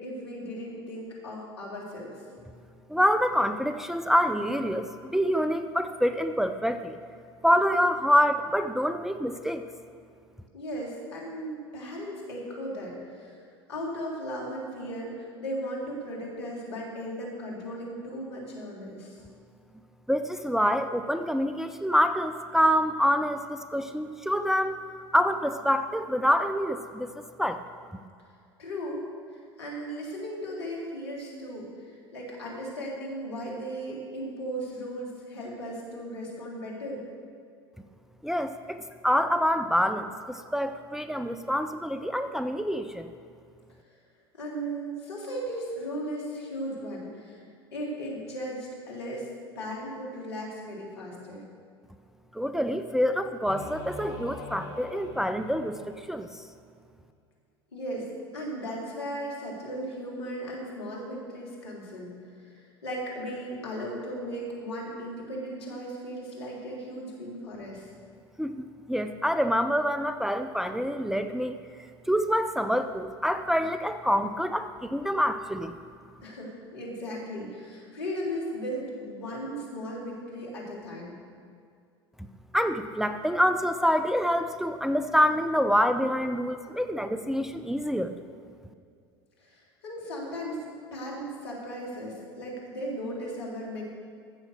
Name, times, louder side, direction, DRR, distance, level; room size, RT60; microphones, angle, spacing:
voice 1, 0.0-2.1 10.5-13.4 13.7-19.2 28.6-29.1 29.6-37.0 44.4-47.4 47.7-49.3 49.6-51.5 57.7-58.1 58.3-67.9 76.2-81.2 89.4-90.7 90.9-93.8, equal, 75° left, -3 dB, 3.4 m, -36 dB
voice 2, 2.9-7.0 7.4-9.6 20.1-24.8 25.1-27.1 27.4-27.6 38.2-38.8 39.0-43.1 52.3-56.4 68.4-71.5 72.1-75.8 82.5-88.1, equal, 5° right, 8 dB, 0.5 m, -26 dB
Singing / Musical instrument, 53.4-56.3, left 2 dB, 45° left, 2.9 m, -42 dB
14.5 x 7.1 x 6.6 m, 2.3 s
figure-of-eight pair, 75°, 14 cm